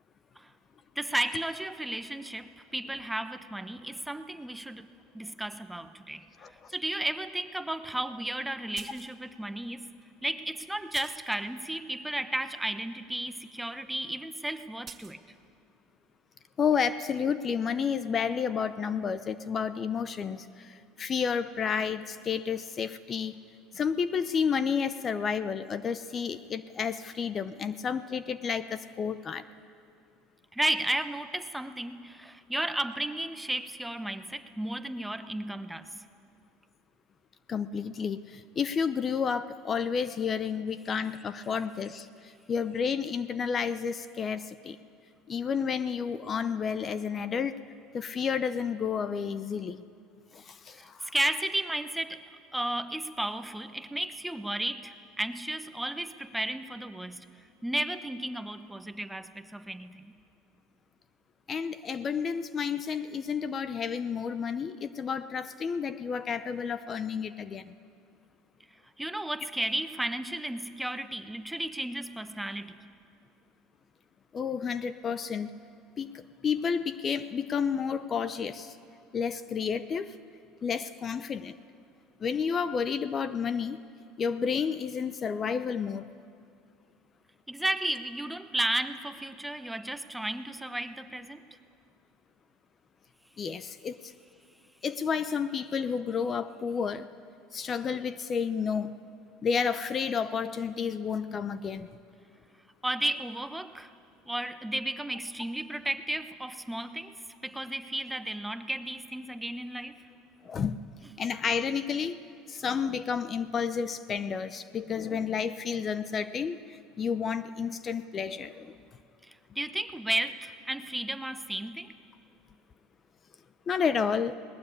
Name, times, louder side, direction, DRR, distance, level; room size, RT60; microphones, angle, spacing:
voice 1, 1.0-6.3 6.7-9.9 10.2-15.2 30.5-35.9 50.7-52.2 52.5-57.3 57.6-60.1 69.0-72.8 87.5-91.4 102.8-103.9 104.3-110.1 119.2-121.9, right 1 dB, 5° right, 10 dB, 0.9 m, -33 dB
voice 2, 6.4-6.7 16.6-23.4 23.7-29.4 37.5-44.8 45.3-47.6 47.9-49.8 50.3-51.1 61.5-67.7 74.3-75.5 76.0-78.8 79.1-80.2 80.6-81.6 82.2-83.8 84.2-86.1 93.4-94.1 94.8-97.1 97.5-98.9 99.4-101.9 110.4-110.8 111.2-112.2 112.5-118.7 123.7-124.4, left 6 dB, 30° left, 13 dB, 0.7 m, -31 dB
sound 1, 8.8-9.2 10.0-10.1 10.9-11.3 14.9-15.2, right 7 dB, 35° right, 1.1 m, -46 dB
20.5 x 19.5 x 8.3 m, 2.3 s
supercardioid pair, 115°, 0 cm